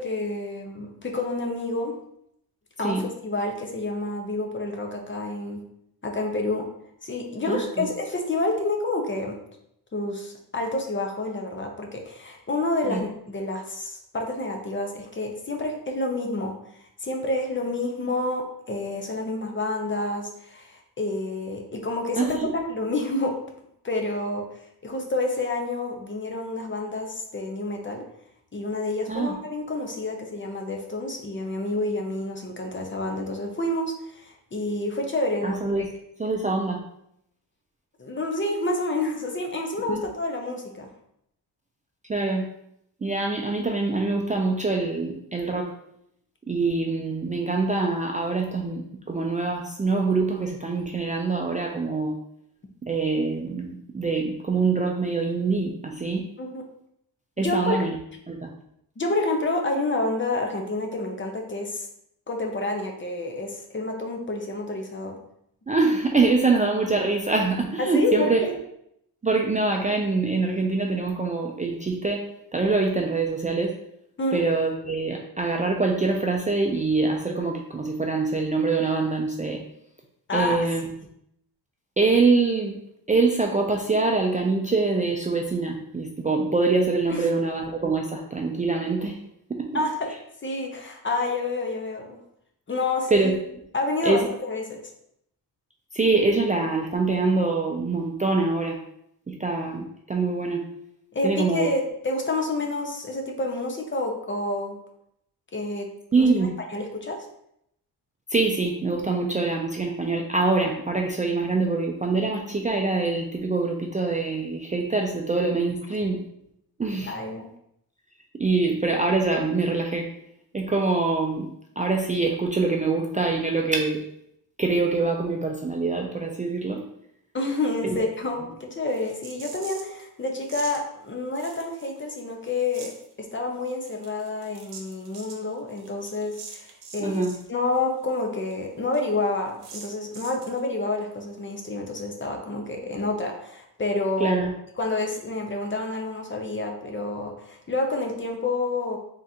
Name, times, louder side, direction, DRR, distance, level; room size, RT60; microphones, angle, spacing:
voice 1, 0.0-1.9 2.8-5.6 6.0-6.7 7.0-9.3 9.9-16.5 17.0-23.3 23.8-28.0 28.5-35.6 38.0-40.9 56.4-56.6 57.4-57.8 59.0-61.9 62.3-65.2 67.8-68.5 74.2-74.4 80.3-80.7 87.1-87.2 89.7-90.1 90.4-92.2 92.7-93.3 93.7-94.8 101.1-104.8 105.5-105.9 106.2-106.3 106.7-107.2 117.1-117.5 127.3-132.9 133.3-144.4 144.8-149.0, left 2 dB, 30° left, 2 dB, 0.6 m, -28 dB
voice 2, 7.5-7.9 12.8-13.0 22.2-22.5 29.1-29.3 35.4-35.9 36.2-36.8 39.9-40.0 42.1-42.5 43.0-45.7 46.5-52.2 52.8-56.2 57.4-58.0 58.3-58.5 65.7-68.5 69.2-72.2 72.5-73.7 74.3-79.6 80.3-80.9 82.0-82.8 83.1-89.2 89.5-89.8 93.1-93.3 94.0-94.3 95.9-98.8 99.3-100.7 101.2-101.7 106.1-106.5 108.3-116.2 116.8-117.2 118.4-120.1 120.5-121.5 121.8-124.0 124.6-126.8 127.8-128.0 137.0-137.3 144.2-144.5, right 3 dB, 20° right, 0 dB, 0.4 m, -24 dB
sound 1, 128.9-130.0 130.4-130.8 131.4-132.2 132.5-133.1 133.6-137.5 137.7-137.8 138.1-138.2 138.5-138.6 138.9-139.0 139.6-140.6, right 5 dB, 85° right, 0.8 m, -43 dB
3.6 x 2.4 x 4.2 m, 0.75 s
cardioid pair, 95°, 42 cm